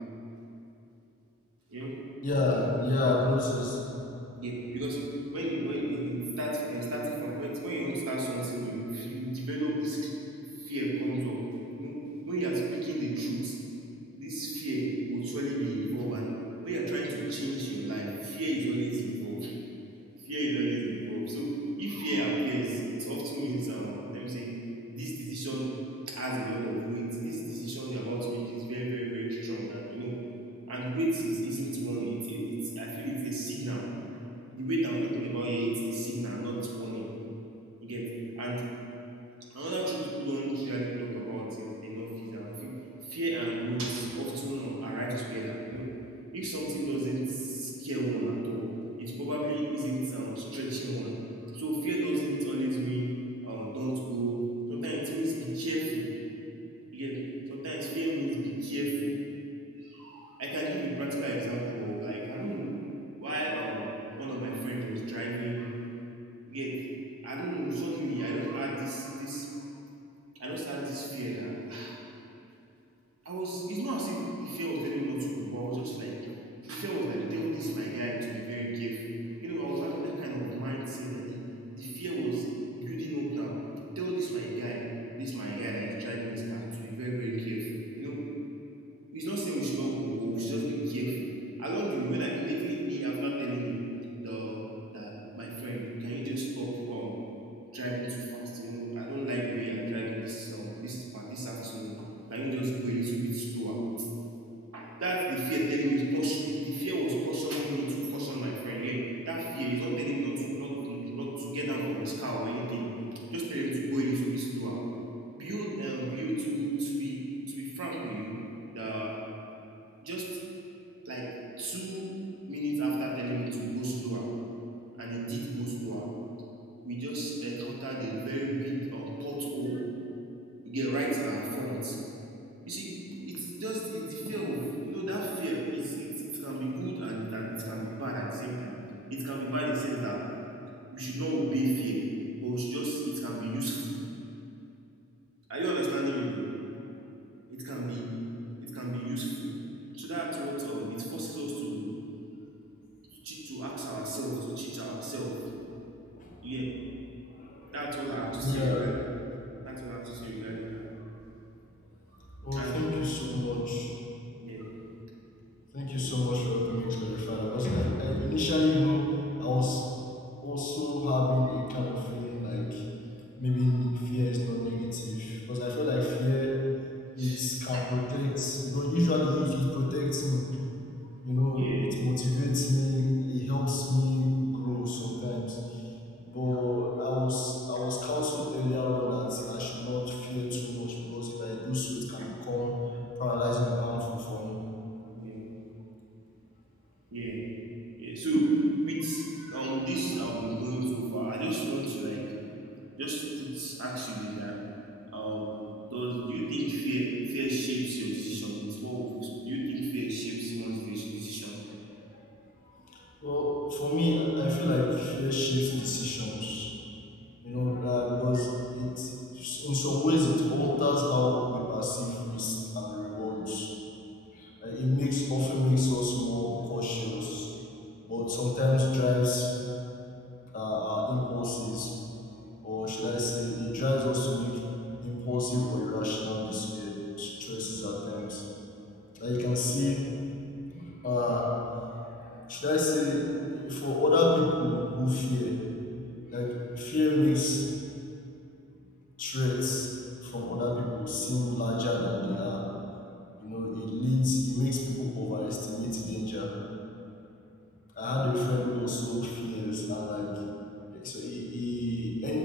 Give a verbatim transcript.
Yeah, yeah, process. Yeah, because when when it, it starts from starting from when, when you want to start something new, you, you develop this fear comes up. You know, when you are speaking the truth, this fear will surely be involved, and when you are trying to change your life, fear is always involved. Fear is always involved. So if fear appears, it often means um let me say this decision has a lot of weight. This decision you're about to make is very very very strong, and you know, and weight is isn't one. It's it's I feel it's a signal. The weight I'm talking about here, it's a signal, not warning. You get, and another truth people don't usually talk about enough is um, fear and growth often um, arrive together. You know, if something doesn't scare one at all, it probably isn't um, stretching one. So fear doesn't always mean uh, don't go. Sometimes it means be careful. You get, sometimes fear means be careful. I can give a practical example. Like I don't know why um one of my friends was driving. Get, I don't know, suddenly I just had this this I just had this fear that I was it's not as if the fear was telling me not to go, but I was just like the fear was like tell this my guy to be very careful. You know, I was having that kind of mindset that the, the fear was building up now. Tell this my guy, this my guy that is driving this car to be very, very careful. You know, it's not saying we should not go, but we should just be careful. Along the way, when I immediately after telling him the that my friend, can you just stop um driving too fast? You know, I don't like the way you're driving this um this part this afternoon. Can you just go a little bit slower? That's the fear telling me to caution. The fear was cautioning me to caution my friend. Yeah? That fear is not telling me not to not, not to get down from his car or anything. Just telling him to go a little bit slower. Build um build to to be to be frank with you, the just like two minutes after telling me to go slower, and he did go slower, we just encountered a very big um, pothole. You get right in our front. You see, it's just it's the fear of you know that fear is it, it can be good and it can, it can be bad at the same time. It can be bad in the sense that we should not obey fear, but we should just it can be useful. Are you understanding me, bro? It can be it can be useful. So that's what um, it forces us to to ask ourselves, to teach ourselves. Yeah, that's all I have to say. Yeah. That's what I have to say regarding that. Well, and thank you so much. Yeah. Thank you so much for helping me clarify. Because I, I initially, you know, I was also having a kind of feeling like maybe fear is not negative. Because I feel like fear is can protect. You know, usually it protects me. You know, it motivates me. It helps me grow sometimes. But I was I was counseled earlier on that I should not fear too much because if I do so, it can become paralyzing and harmful for me. Yeah. Yeah. Yeah. So with um this um going so far, I just want to like just put ask you that um does do you think fear fear shapes your decision? It's what do you think fear shapes one's decision? Well, for me, I feel like fear shapes decisions. You know, uh, because it, in some ways, it alters how we perceive risk and rewards. Like, it makes often makes us more cautious, but sometimes drives uh, our impulses, or should I say, it drives us to make impulsive or irrational dis- choices at times. Like you can see. Uh, should I say for other people who fear, like fear makes threats from other people seem larger than they are. You know, it leads, it makes people overestimate danger. I had a friend who also fears and like so he, he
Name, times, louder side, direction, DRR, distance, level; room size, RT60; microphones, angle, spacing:
voice 1, 2.2-3.8 156.2-156.3 157.3-157.8 158.4-158.9 160.5-160.6 162.4-163.9 165.7-169.8 170.4-172.8 173.3-176.6 177.2-180.5 181.2-185.8 186.2-192.7 193.2-194.6 212.0-212.2 212.8-216.7 217.4-223.7 224.4-227.5 228.0-229.8 230.5-231.9 232.4-238.4 239.1-240.1 240.7-245.6 246.3-247.7 249.2-249.9 250.2-252.7 253.4-256.5 258.0-260.3 260.9-262.4, left 2 dB, 40° left, -1 dB, 0.8 m, -29 dB
voice 2, 4.4-5.0 5.3-11.4 11.8-12.0 12.3-13.6 14.2-16.3 16.6-19.5 20.2-21.5 21.8-24.5 24.9-25.7 26.1-30.2 30.7-33.9 34.1-34.2 34.5-37.1 37.8-38.1 38.4-38.6 39.5-42.8 43.1-45.9 46.3-48.7 49.0-51.2 51.5-53.1 53.4-54.4 54.7-56.1 56.9-57.2 57.5-59.1 59.8-62.7 63.2-65.7 66.5-66.8 67.2-69.7 70.4-71.9 73.2-76.1 76.6-79.0 79.4-81.4 81.8-83.6 84.0-84.8 85.2-88.2 89.1-91.3 91.6-93.8 94.2-94.6 94.9-97.1 97.7-104.1 104.7-112.9 113.3-114.8 115.3-118.4 118.7-119.2 120.0-120.3 121.0-121.3 121.6-122.1 122.5-124.3 125.0-126.1 126.8-129.8 130.6-132.0 132.6-138.7 139.1-140.2 140.9-142.0 142.4-144.0 145.5-146.5 147.5-148.1 148.6-149.5 149.9-152.0 153.2-155.4 156.4-156.7 157.7-158.9 159.6-160.8 162.5-162.9 164.4-164.7 165.9-166.2 177.2-177.5 177.7-177.8 181.5-181.9 186.2-186.6 195.1-195.5 197.1-197.4 198.0-198.5 198.8-202.2 202.9-204.6 205.1-205.5 205.9-211.6, right 1 dB, 85° right, -2 dB, 1.2 m, -33 dB
7.4 x 6.7 x 2.6 m, 2.7 s
head